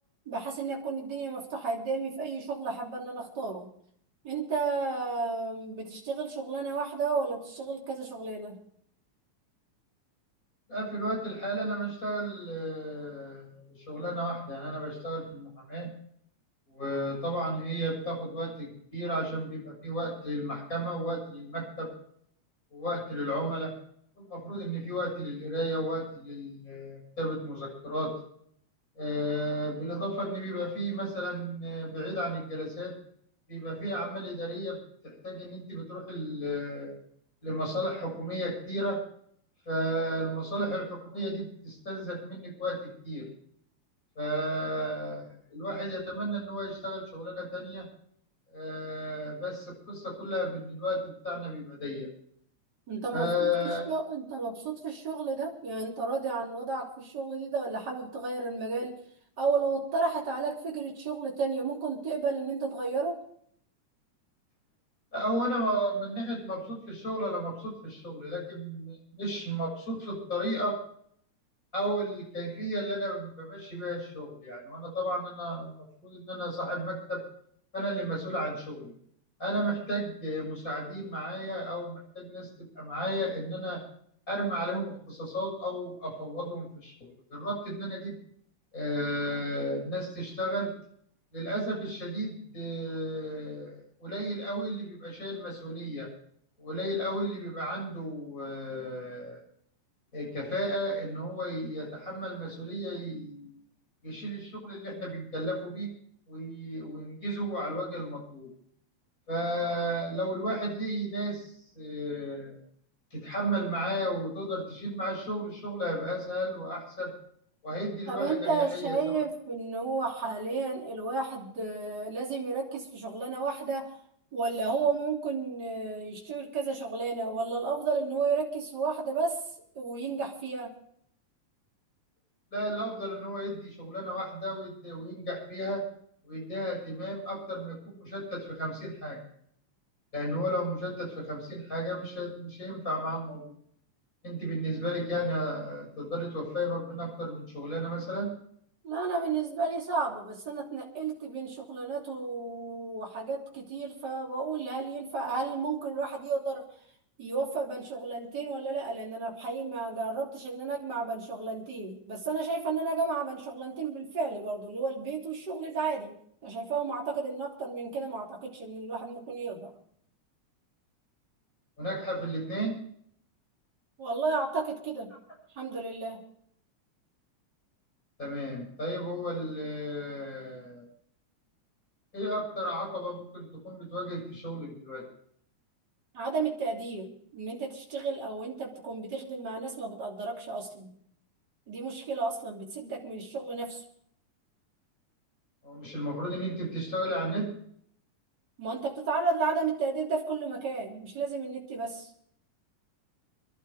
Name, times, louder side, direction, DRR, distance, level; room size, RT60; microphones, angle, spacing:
voice 1, 0.3-3.7 4.2-8.6 52.9-59.0 59.4-63.2 118.1-123.9 124.3-129.4 129.8-130.7 148.8-156.7 157.2-166.2 166.4-169.7 174.0-175.1 175.6-176.2 186.1-190.9 191.7-193.8 198.6-202.1, right 4 dB, 35° right, -2 dB, 3.5 m, -32 dB
voice 2, 10.7-15.9 16.7-21.9 22.7-23.8 24.2-28.2 29.0-32.9 33.5-34.8 35.0-36.9 37.4-39.0 39.7-43.3 44.2-47.9 48.5-52.1 53.1-53.8 65.1-70.8 71.7-77.2 77.7-78.9 79.4-83.8 84.3-88.2 88.7-90.7 91.3-96.1 96.6-99.4 100.1-103.6 104.0-105.9 106.3-108.5 109.3-112.6 113.1-117.1 117.6-119.2 132.5-135.8 136.2-139.2 140.1-143.5 144.2-148.3 171.8-172.8 178.2-180.9 182.1-185.1 195.6-197.5, equal, 25° left, -1 dB, 7.2 m, -33 dB
26.5 x 11.5 x 3.5 m, 0.64 s
omnidirectional pair, 3.4 m